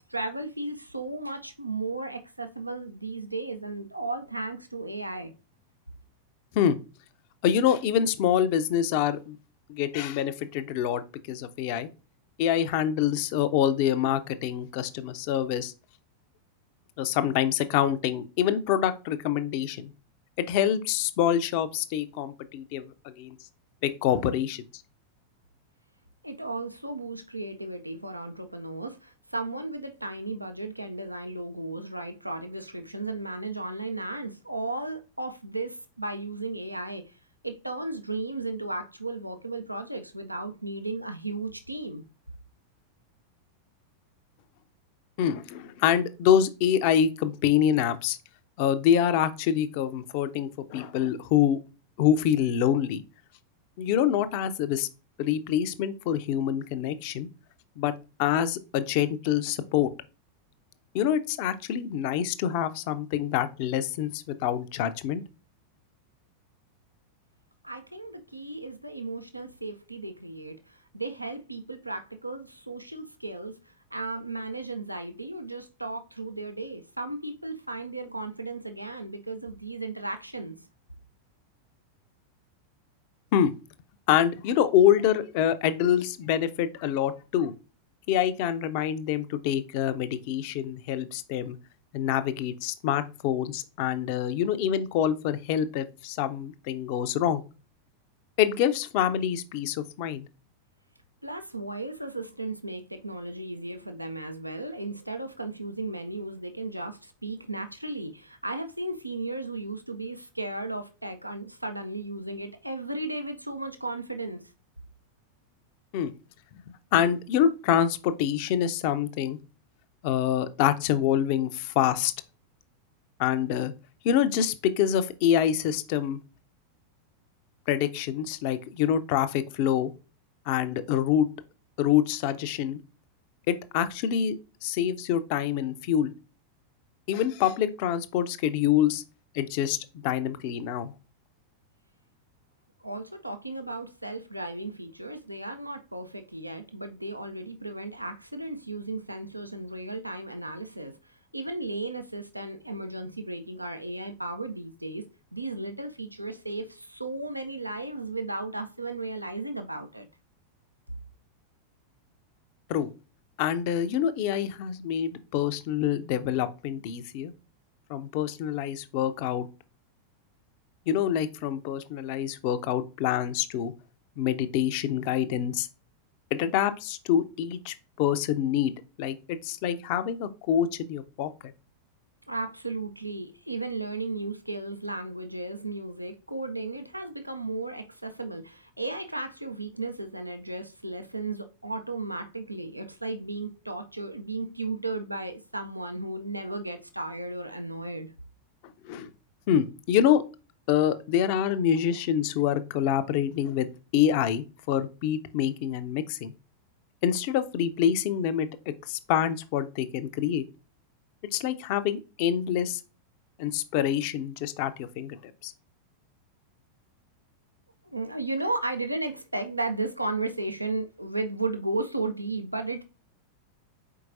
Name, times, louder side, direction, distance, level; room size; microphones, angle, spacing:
voice 1, 0.1-5.3 26.2-37.1 37.4-42.0 67.6-73.5 73.9-80.6 101.2-114.4 142.8-151.0 151.3-155.0 155.3-160.1 182.3-198.1 217.9-222.8, right 2 dB, 85° right, 0.5 m, -35 dB
voice 2, 7.4-9.4 9.7-11.9 12.4-15.7 17.0-19.9 20.4-23.4 23.8-24.6 45.2-48.2 48.6-51.6 52.0-53.0 53.8-54.9 55.2-57.3 57.8-57.9 58.2-59.9 60.9-65.2 83.3-83.5 84.1-87.5 88.1-91.6 91.9-97.4 98.4-100.2 115.9-116.1 116.5-116.6 116.9-119.4 120.0-122.1 123.2-123.7 124.0-126.2 127.7-129.9 130.5-131.3 131.8-132.8 133.5-134.3 134.6-136.1 137.1-139.0 139.3-139.8 140.0-140.9 162.7-162.9 163.4-167.3 167.9-169.5 170.9-173.7 174.2-175.7 176.3-178.7 179.0-181.5 198.8-199.1 199.5-200.2 200.7-206.3 207.0-210.4 211.3-212.8 213.4-215.5, left 10 dB, 45° left, 0.5 m, -26 dB
4.7 x 4.4 x 2.6 m
figure-of-eight pair, 90°, 0 cm